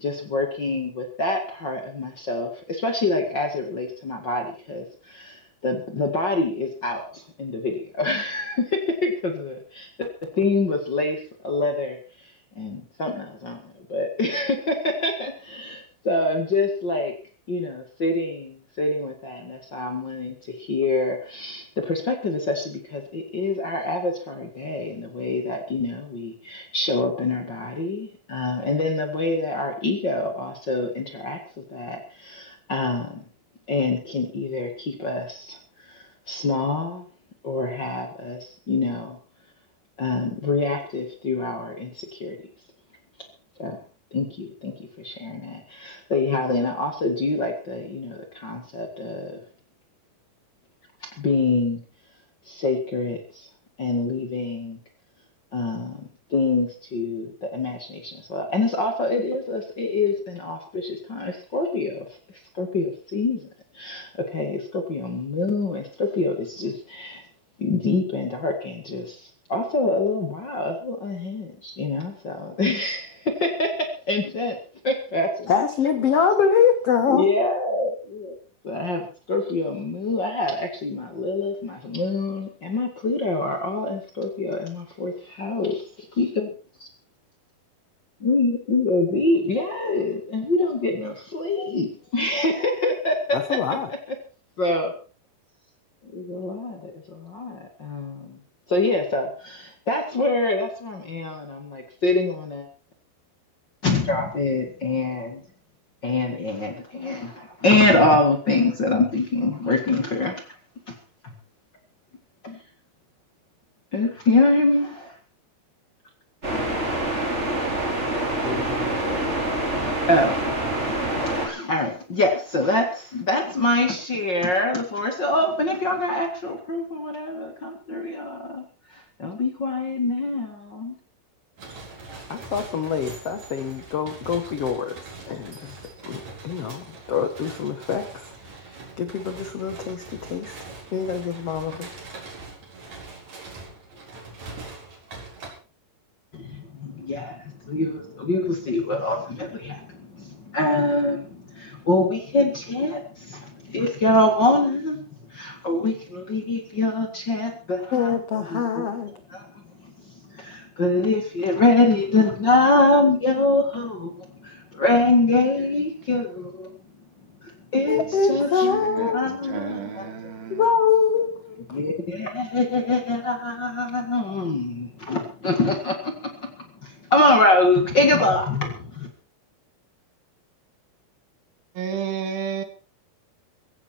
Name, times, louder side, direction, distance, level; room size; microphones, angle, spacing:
voice 1, 0.0-17.1 17.5-33.2 33.7-37.1 37.4-39.2 40.0-42.4 43.6-43.8 44.1-49.4 51.0-51.8 52.5-53.5 53.8-54.8 55.5-63.5 63.7-67.2 67.6-74.6 74.8-75.5 77.1-78.4 78.6-86.5 86.8-86.9 88.2-93.2 93.5-93.6 94.6-95.0 96.0-98.4 98.7-102.7 103.8-105.4 106.0-110.5 110.9-111.0 111.2-111.3 112.4-112.6 113.9-115.2 116.5-117.1 120.0-120.6 121.0-128.6 128.9-131.0 146.3-158.1 158.5-158.9 159.3-166.8 167.4-168.0 168.3-170.3 171.7-179.1, left 2 dB, 40° left, 1.9 m, -25 dB
voice 2, 75.5-77.2 93.3-93.9 118.4-119.3 132.3-135.0 135.3-140.6 140.9-141.9 157.9-159.1 167.9-171.3, left 7 dB, 70° left, 1.4 m, -24 dB
sound 1, 116.4-121.5, right 1 dB, 15° right, 4.4 m, -26 dB
sound 2, 131.6-145.5, right 3 dB, 45° right, 5.4 m, -42 dB
voice 3, 168.6-170.6 181.7-182.6, right 7 dB, 65° right, 3.2 m, -32 dB
16.0 x 16.0 x 4.5 m
omnidirectional pair, 4.8 m